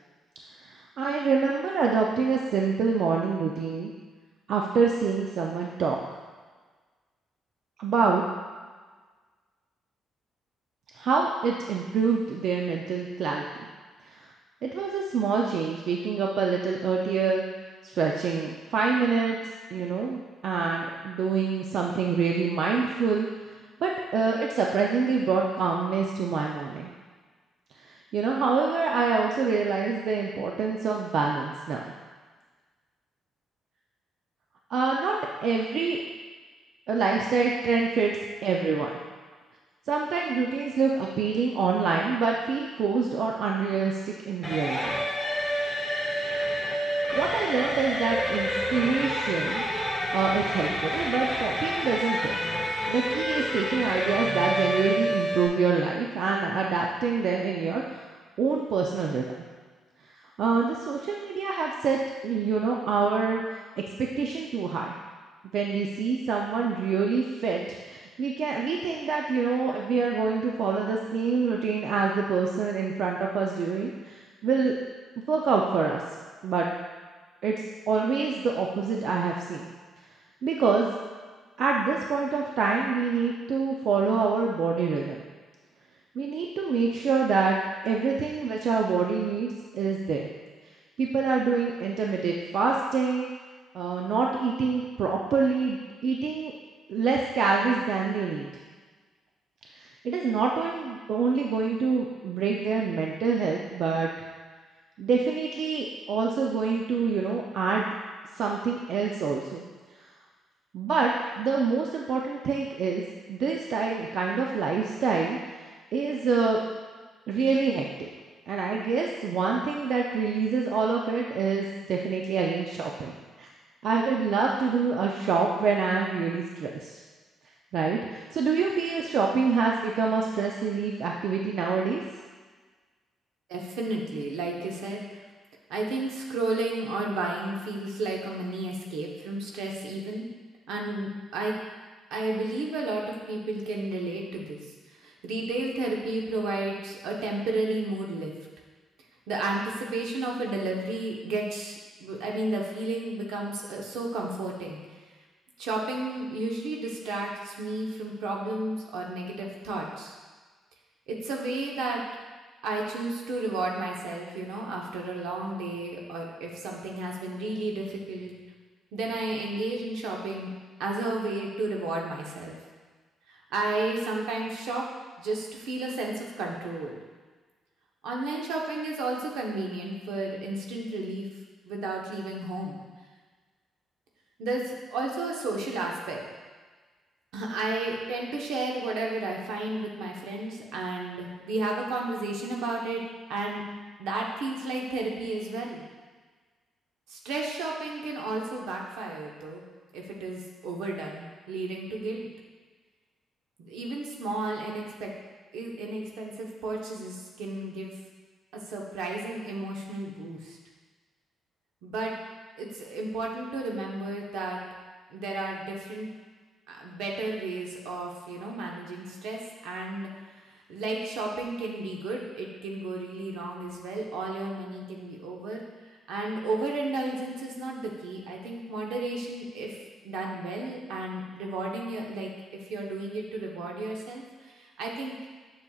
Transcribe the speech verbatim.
I remember adopting a simple morning routine after seeing someone talk about how it improved their mental clarity. It was a small change, waking up a little earlier, stretching five minutes, you know, and doing something really mindful. But uh, it surprisingly brought calmness to my morning. You know, however, I also realized the importance of balance now. Uh, not every uh, lifestyle trend fits everyone. Sometimes routines look appealing online but feel forced or unrealistic in reality. What I learned is that inspiration uh, is helpful, but copying doesn't work. The key is taking ideas that genuinely improve your life and adapting them in your own personal rhythm. Uh, the social media have set, you know, our expectation too high. When we see someone really fit, we can we think that you know we are going to follow the same routine as the person in front of us doing will work out for us. But it's always the opposite I have seen. Because at this point of time, we need to follow our body rhythm. We need to make sure that everything which our body needs is there. People are doing intermittent fasting, uh, not eating properly, eating less calories than they need. It is not on- only going to break their mental health, but definitely also going to, you know, add something else also. But the most important thing is this time kind of lifestyle is uh, really hectic. And I guess one thing that releases all of it is definitely again shopping. I would love to do a shop when I'm really stressed, right? So, do you feel shopping has become a stress relief activity nowadays? Definitely. Like you said, I think scrolling or buying feels like a mini escape from stress even. And I I believe a lot of people can relate to this. Retail therapy provides a temporary mood lift. The anticipation of a delivery gets, I mean, the feeling becomes uh, so comforting. Shopping usually distracts me from problems or negative thoughts. It's a way that I choose to reward myself, you know, after a long day, or if something has been really difficult, then I engage in shopping as a way to reward myself. I sometimes shop just to feel a sense of control. Online shopping is also convenient for instant relief without leaving home. There's also a social aspect. I tend to share whatever I find with my friends, and we have a conversation about it, and that feels like therapy as well. Stress shopping can also backfire, though, if it is overdone, leading to guilt. Even small, inexpec- i- inexpensive purchases can give a surprising emotional boost. But it's important to remember that there are different uh, better ways of, you know, managing stress. And like shopping can be good, it can go really wrong as well. All your money can be over, and overindulgence is not the key. I think moderation, if done well, and rewarding your, like if you're doing it to reward yourself, I think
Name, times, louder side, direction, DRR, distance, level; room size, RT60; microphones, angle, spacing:
voice 1, 0.6-3.9 4.5-6.0 7.8-8.2 10.9-13.7 14.0-14.3 14.6-17.4 17.8-19.4 19.7-23.3 23.8-26.9 27.8-31.8 34.7-36.0 36.9-38.1 38.4-39.0 39.9-44.9 47.1-52.3 52.9-58.0 58.4-59.4 60.4-63.6 64.0-64.9 65.5-74.7 75.3-76.0 76.4-76.7 77.4-77.5 77.9-79.7 80.4-80.9 81.6-85.2 86.2-87.6 87.8-90.3 91.0-93.3 93.7-96.5 96.9-98.5 99.7-104.3 105.0-107.9 108.4-109.6 110.7-113.0 113.3-115.4 115.9-116.6 117.3-118.1 118.5-123.1 123.4-123.5 123.8-126.9 127.7-132.0, right 5 dB, 70° right, 0 dB, 0.5 m, -26 dB
sound 1, 44.4-55.5, equal, 5° left, 1.5 m, -29 dB
voice 2, 133.5-135.2 135.7-140.3 140.7-141.6 142.1-144.6 145.0-148.3 149.3-154.8 155.6-160.2 161.1-162.0 162.6-168.3 168.9-170.5 170.8-172.6 173.3-174.9 175.2-177.0 178.0-181.3 181.7-182.8 184.4-186.2 187.3-193.0 193.3-193.6 194.0-195.8 197.1-199.6 199.9-202.3 203.6-205.1 205.5-207.9 208.7-210.6 211.8-212.1 212.6-214.6 215.1-216.1 216.7-220.1 220.7-225.6 226.1-229.8 230.0-232.3 232.6-235.1, right 2 dB, 90° right, 0 dB, 0.9 m, -32 dB
7.1 x 6.4 x 2.3 m, 1.4 s
cardioid pair, 90°, 0 cm